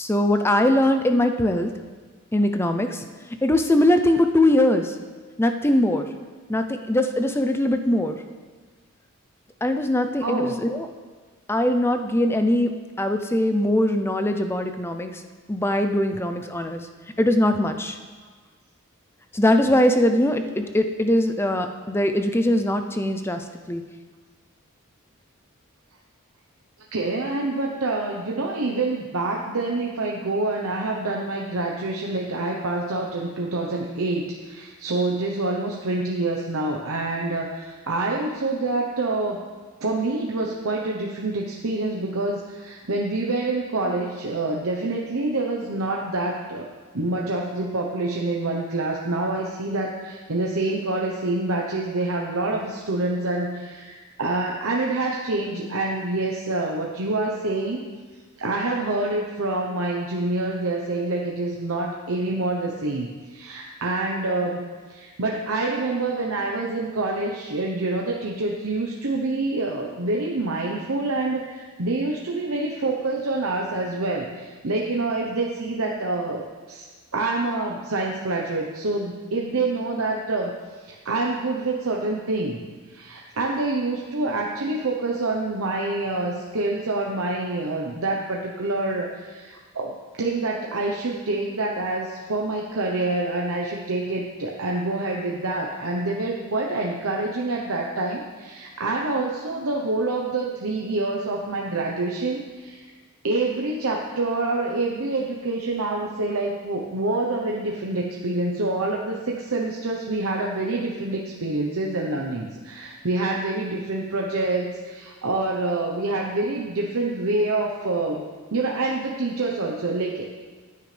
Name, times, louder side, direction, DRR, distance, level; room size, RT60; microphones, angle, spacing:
voice 1, 0.0-1.7 2.3-3.0 3.4-4.9 5.4-6.1 6.5-8.2 9.6-10.9 11.5-15.2 15.5-16.9 17.2-18.0 19.3-23.8, left 1 dB, 10° left, 7 dB, 0.6 m, -21 dB
voice 2, 10.2-10.6 26.9-39.4 39.8-57.9 58.4-64.6 64.9-76.9 77.1-80.5 80.8-82.6 82.9-102.8 103.2-118.2 118.5-120.2, right 2 dB, 80° right, -1 dB, 1.0 m, -26 dB
15.0 x 9.4 x 3.4 m, 1.4 s
head